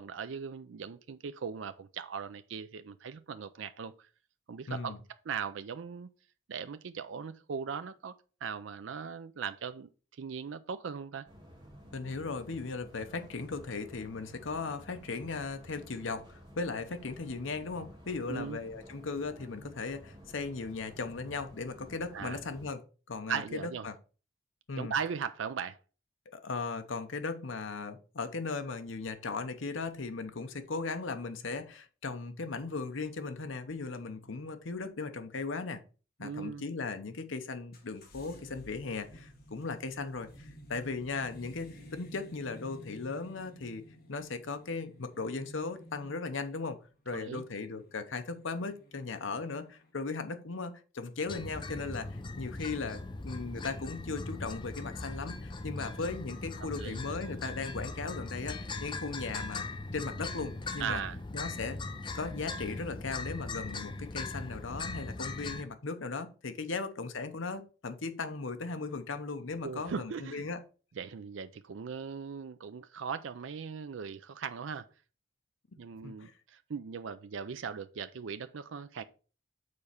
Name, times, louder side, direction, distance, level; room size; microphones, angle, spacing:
voice 1, 0.0-4.1 4.5-5.0 5.2-6.1 6.5-8.1 8.4-11.3 18.3-18.6 22.1-22.4 23.3-23.9 24.8-25.8 36.2-36.6 47.1-47.4 56.8-57.0 60.8-61.2 69.6-70.5 71.0-74.9 75.8-79.0, right 6 dB, 75° right, 0.4 m, -39 dB
voice 2, 4.7-5.0 11.9-23.9 24.7-24.9 26.3-35.8 36.2-43.8 44.1-46.8 47.1-59.6 59.9-61.0 61.3-61.8 62.1-70.6 76.0-76.3, left 4 dB, 75° left, 0.8 m, -37 dB
sound 1, 11.3-22.7, equal, 25° right, 1.7 m, -53 dB
sound 2, 37.7-49.9, equal, 50° left, 1.8 m, -53 dB
sound 3, 51.3-65.6, left 3 dB, 25° left, 0.5 m, -40 dB
6.8 x 4.2 x 5.1 m
head